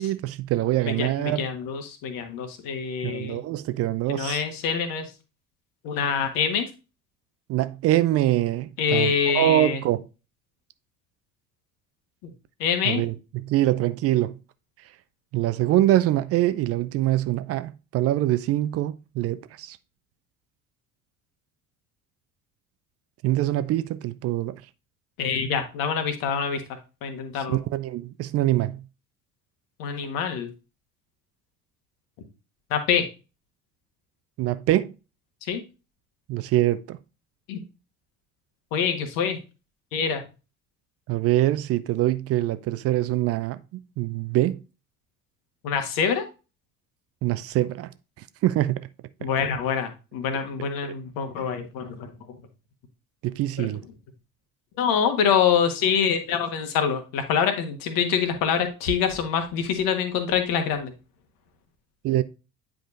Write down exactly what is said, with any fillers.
sí te la voy a Me quedan, me ganar. quedan dos, me quedan dos. Te quedan Eh, dos, te quedan que no dos. es L, no es una M. Una M, Eh, tampoco. A ver, M. tranquilo, tranquilo. La segunda es una E y la última es una A. Palabra de cinco letras. Si necesitas una pista, te la puedo dar. Eh, ya, dame una pista, dame una pista para Es un, intentarlo. anim- es un animal. Un animal. Una P, Una P, ¿sí? lo cierto. Oye, ¿qué fue? ¿Qué era? A ver si te doy que la tercera es una B, ¿Una cebra? una cebra. Buena, buena, buena, buena, vamos a probar ahí. Bueno, bueno, vamos a probar. Difícil. No, pero sí, da para pensarlo. Las palabras, siempre he dicho que las palabras chicas son más difíciles de encontrar que las grandes.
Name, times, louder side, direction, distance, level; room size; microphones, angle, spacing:
voice 1, 0.0-1.4 3.0-4.4 7.5-10.0 12.8-13.1 13.4-14.4 15.3-19.8 23.2-24.6 27.5-28.8 34.4-34.9 36.3-37.0 41.1-44.6 47.2-47.9 48.4-48.8 53.2-53.8 62.0-62.2, right 14 dB, 35° right, 0.5 m, -24 dB
voice 2, 0.8-3.4 4.1-5.1 5.8-6.7 8.8-9.8 12.2-12.3 12.6-13.1 25.2-26.6 27.0-27.6 29.8-30.5 32.7-33.1 35.4-35.6 37.5-37.6 38.7-39.4 39.9-40.2 45.6-46.2 49.2-52.1 53.6-53.7 54.8-60.9, left 7 dB, 55° left, 1.4 m, -25 dB
9.2 x 5.0 x 2.5 m
figure-of-eight pair, 60°, 41 cm